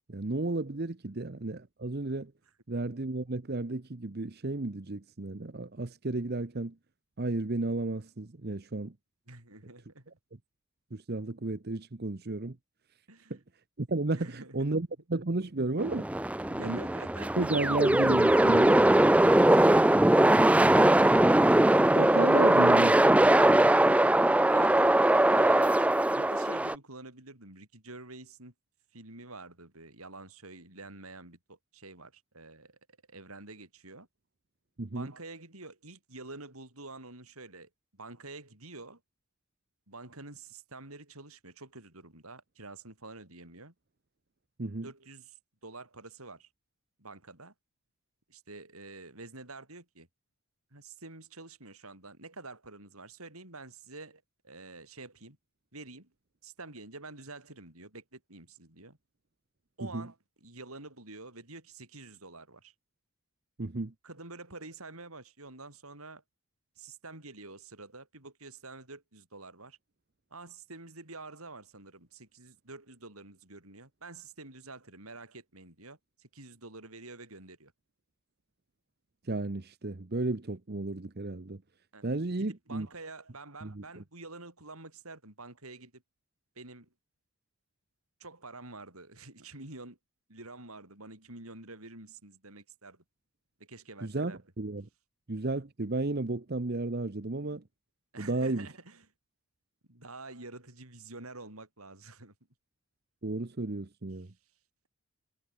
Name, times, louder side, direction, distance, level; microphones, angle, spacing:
voice 1, 0.1-2.3 2.7-6.7 7.2-8.9 10.9-12.6 13.3-13.4 13.8-16.1 16.6-16.8 17.4-18.8 21.9-22.9 23.4-23.7 34.8-35.1 44.6-44.9 59.9-60.1 63.6-63.9 79.3-81.6 82.0-82.9 83.6-84.0 94.0-94.9 95.3-97.6 98.2-98.7 103.2-104.3, right 2 dB, 45° right, 0.9 m, -33 dB
voice 2, 9.3-10.2 13.1-13.4 14.1-14.7 16.5-17.5 19.5-19.8 22.4-22.7 24.5-28.5 28.9-32.8 33.1-34.1 34.9-39.0 39.9-43.7 44.8-46.5 47.0-47.5 48.3-50.1 50.7-55.4 55.7-56.1 56.4-59.0 59.8-62.7 64.0-66.2 66.8-69.8 70.3-77.7 81.9-82.1 82.4-86.0 86.6-86.9 88.2-90.0 90.3-93.0 93.6-94.4 98.1-99.1 99.9-102.3, right 3 dB, 85° right, 7.7 m, -48 dB
sound 1, 15.8-26.8, right 1 dB, 5° right, 0.3 m, -21 dB
head